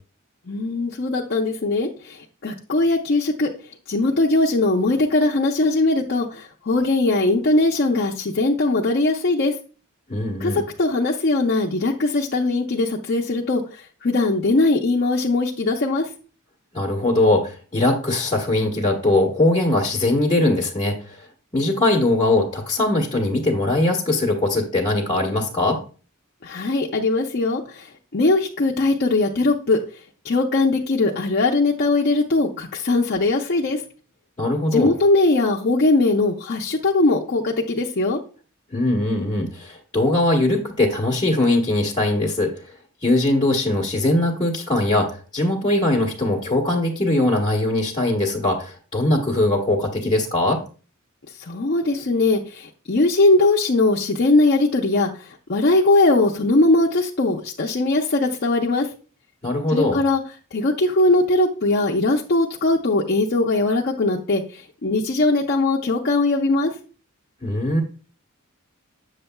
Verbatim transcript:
うーん、そうだったんですね。学校や給食、地元行事の思い出から話し始めると、方言やイントネーションが自然と戻りやすいです。うんうん。家族と話すようなリラックスした雰囲気で撮影すると、普段出ない言い回しも引き出せます。なるほど。リラックスした雰囲気だと方言が自然に出るんですね。短い動画をたくさんの人に見てもらいやすくするコツって何かありますか？はい、ありますよ。目を引くタイトルやテロップ、共感できるあるあるネタを入れると拡散されやすいです。なるほど。地元名や方言名のハッシュタグも効果的ですよ。うんうんうん。動画は緩くて楽しい雰囲気にしたいんです。友人同士の自然な空気感や地元以外の人も共感できるような内容にしたいんですが、どんな工夫が効果的ですか？そうですね。友人同士の自然なやりとりや笑い声をそのまま映すと親しみやすさが伝わります。なるほそれかど。ら手書き風のテロップやイラストを使うと映像が柔らかくなって日常ネタも共感を呼びます。うーん。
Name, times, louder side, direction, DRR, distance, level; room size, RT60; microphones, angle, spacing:
voice 1, 0.5-3.5 3.9-9.5 10.4-16.1 26.4-29.8 30.2-33.8 34.7-38.2 51.4-58.9 59.7-60.2 60.5-66.7, left 2 dB, 50° left, -2 dB, 0.6 m, -20 dB
voice 2, 10.1-10.6 16.7-21.3 21.5-25.8 34.4-34.9 38.7-42.7 43.0-50.6 59.4-60.0 67.4-67.8, left 2 dB, 20° left, -3 dB, 1.2 m, -21 dB
7.7 x 6.7 x 2.2 m, 0.38 s
head